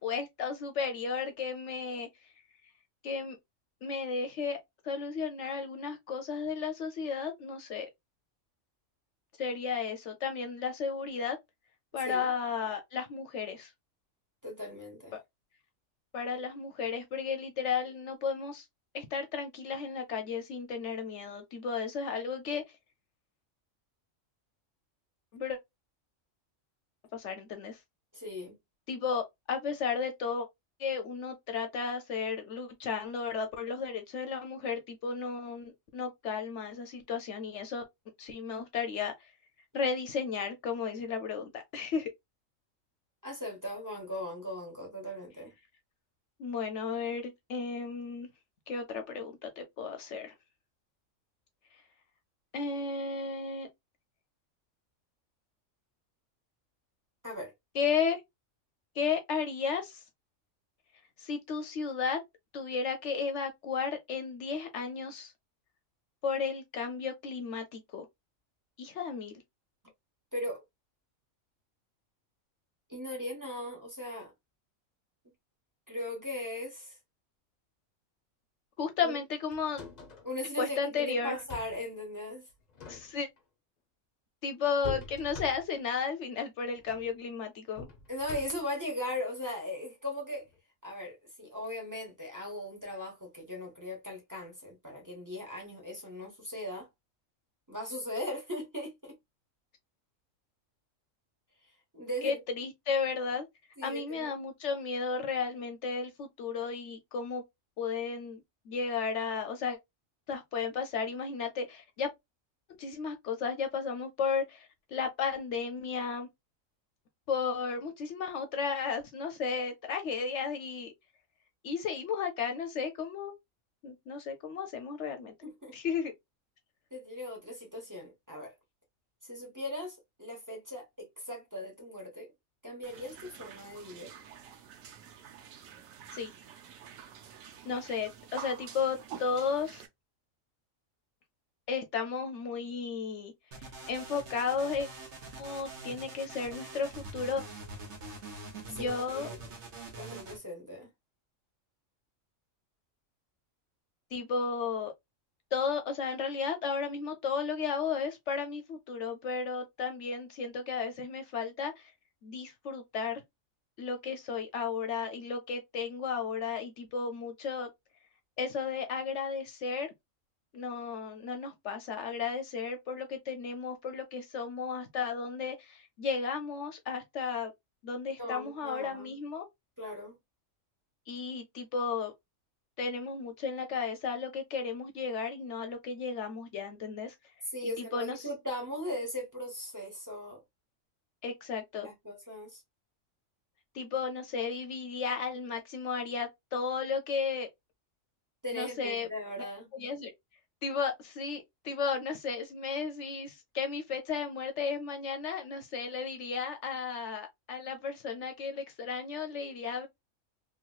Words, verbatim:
puesto superior que me, que me deje solucionar algunas cosas de la sociedad, no sé, sería eso. También la seguridad Sí, para las mujeres, pa- totalmente. para las mujeres, porque literal no podemos estar tranquilas en la calle sin tener miedo. Tipo, eso es algo que pero, va a pasar, ¿entendés? Sí, Tipo, a pesar de todo que uno trata de hacer luchando, ¿verdad? Por los derechos de la mujer, tipo, no, no calma esa situación y eso sí me gustaría rediseñar, como dice la pregunta. acepto, banco, banco, banco, totalmente. Bueno, a ver, em, ¿qué otra pregunta te puedo hacer? Eh, A ver, ¿qué, qué harías si tu ciudad tuviera que evacuar en diez años por el cambio climático? Hija de mil. pero, y no haría nada, o sea, creo que es un- Justamente como una situación respuesta que tiene que anterior, pasar, ¿entendés? sí, tipo que no se hace nada al final por el cambio climático. No, y eso va a llegar, o sea, es como que, a ver, sí, obviamente hago un trabajo que yo no creo que alcance para que en diez años eso no suceda, va a suceder. Qué Desde, triste, ¿verdad? A sí, mí me da desde- mucho miedo realmente el futuro y cómo pueden llegar a, o sea, cosas pueden pasar. Imagínate, ya muchísimas cosas, ya pasamos por la pandemia, por muchísimas otras, no sé, tragedias y, y seguimos acá, no sé cómo, no sé cómo hacemos realmente. te tiene otra situación. A ver, si supieras la fecha exacta de tu muerte, ¿cambiarías tu forma de vivir? Sí, no sé, o sea, tipo, todos estamos muy enfocados en cómo tiene que ser nuestro futuro. Sin Yo, vivir con el presente. tipo, todo, o sea, en realidad ahora mismo todo lo que hago es para mi futuro, pero también siento que a veces me falta disfrutar lo que soy ahora y lo que tengo ahora y tipo mucho eso de agradecer. No, no nos pasa agradecer por lo que tenemos, por lo que somos, hasta dónde llegamos, hasta dónde No, estamos ahora nada, mismo claro. y tipo tenemos mucho en la cabeza a lo que queremos llegar y no a lo que llegamos ya, ¿entendés? Sí, Y o sea, tipo no nos, disfrutamos de ese proceso, exacto, las cosas. tipo, no sé, viviría al máximo, haría todo lo que no Tenés en sé, mente, me ¿verdad? gustaría hacer. Tipo, sí, tipo, no sé, si me decís que mi fecha de muerte es mañana, no sé, le diría a, a la persona que le extraño, le diría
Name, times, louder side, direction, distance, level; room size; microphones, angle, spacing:
voice 1, 0.0-2.1 3.0-3.4 3.8-4.6 4.8-7.9 9.4-11.4 11.9-13.7 15.1-15.2 16.1-18.6 18.9-22.6 25.3-25.6 27.1-27.8 28.9-30.5 30.8-37.8 38.2-39.3 39.7-42.1 46.4-48.3 48.7-50.3 52.5-53.7 57.7-58.2 59.0-60.0 61.2-62.2 62.5-65.3 66.2-68.1 68.8-69.3 78.8-79.8 80.6-81.4 82.9-83.3 84.4-87.9 102.2-103.5 103.8-107.4 107.8-109.8 110.3-112.1 112.8-116.3 117.3-120.9 121.6-123.3 123.8-125.3 125.7-126.1 136.1-136.3 137.6-139.9 141.7-144.9 145.4-147.4 148.7-149.3 154.1-154.9 155.5-161.9 162.2-163.2 163.8-167.7 168.4-169.9 170.5-177.5 177.8-179.5 181.1-182.1 182.8-187.3 187.8-188.3 191.2-191.9 193.7-197.5 198.5-199.1 199.4-199.5 199.7-200.1 200.6-209.9, left 5 dB, 70° left, 0.8 m, -34 dB
voice 2, 14.4-15.2 28.1-28.5 43.2-45.5 57.2-57.5 70.3-70.6 72.9-74.3 75.9-77.0 79.0-79.1 80.2-82.4 88.1-90.4 90.8-96.9 97.7-99.1 101.9-102.4 103.8-104.3 125.4-125.7 126.9-128.5 129.2-132.3 132.6-134.1 148.7-149.4 149.9-150.9 178.2-179.1 179.8-180.2 187.5-190.4 191.8-192.6 198.4-199.7, left 1 dB, 15° right, 1.0 m, -38 dB
sound 1, 79.5-80.3 81.2-81.9 82.6-83.4 84.8-85.9 86.8-87.1 87.8-88.8 90.5-90.6, left 4 dB, 40° left, 0.7 m, -44 dB
sound 2, 132.8-139.9, right 8 dB, 90° right, 1.1 m, -48 dB
sound 3, 143.5-150.4, right 2 dB, 60° right, 1.2 m, -45 dB
3.0 x 2.8 x 2.2 m
omnidirectional pair, 1.4 m